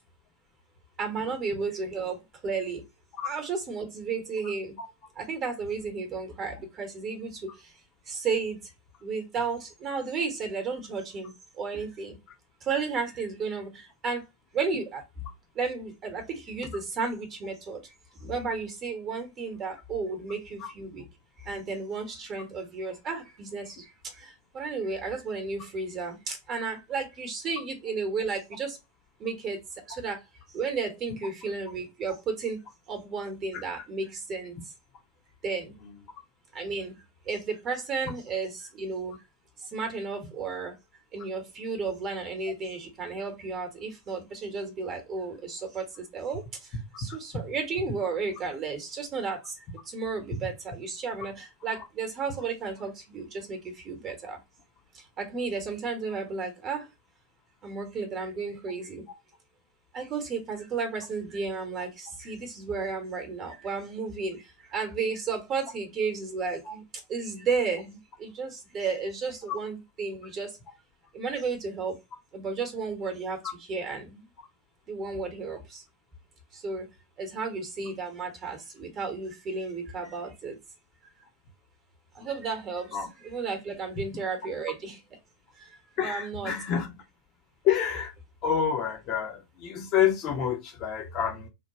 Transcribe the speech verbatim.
I might not be able to help clearly. I was just motivating him. I think that's the reason he don't cry because he's able to say it without now the way he said it, I don't judge him or anything. Clearly he has things going on. And when you uh, let me I I think he used the sandwich method, whereby you say one thing that oh would make you feel weak and then one strength of yours. Ah, business is but anyway, I just bought a new freezer, and I like you say it in a way like you just make it s- so that when they think you're feeling weak, you're putting up one thing that makes sense. Then, I mean, if the person is you know smart enough or in your field of line or anything, she can help you out. If not, the person just be like, oh, a support system. Oh, so sorry, you're doing well regardless. Just know that tomorrow will be better. You still have enough. Like, there's how somebody can talk to you, just make you feel better. Like me, there's sometimes when I be like, ah, I'm working late and I'm going crazy. I go to a particular person's D M, I'm like, see, this is where I am right now, but I'm moving. And the support he gives is like, it's there. It's just there. It's just one thing. You just, it might not be able to help, but just one word you have to hear, and the one word helps. So it's how you say that matters without you feeling weak about it. I hope that helps. Even though I feel like I'm doing therapy already, but I'm not. Oh my god. You said so much, like, and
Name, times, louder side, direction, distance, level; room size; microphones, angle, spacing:
voice 1, 1.0-2.9 3.2-4.8 5.2-7.7 8.1-8.7 9.0-12.2 12.6-14.3 14.5-15.0 15.5-17.9 18.2-21.1 21.4-28.8 29.2-29.6 29.9-30.2 30.5-34.6 35.4-35.7 36.5-39.2 39.6-40.8 41.1-54.4 54.9-56.9 57.6-59.1 59.9-70.6 71.1-72.0 72.3-74.3 74.9-75.8 76.5-76.9 77.2-80.6 82.1-85.0 85.5-86.6, right 4 dB, 30° right, 1.0 m, -33 dB
voice 2, 86.0-87.0 87.6-88.1 88.4-91.5, left 8 dB, 40° left, 0.6 m, -28 dB
3.3 x 2.2 x 2.8 m
figure-of-eight pair, 90°, 0 cm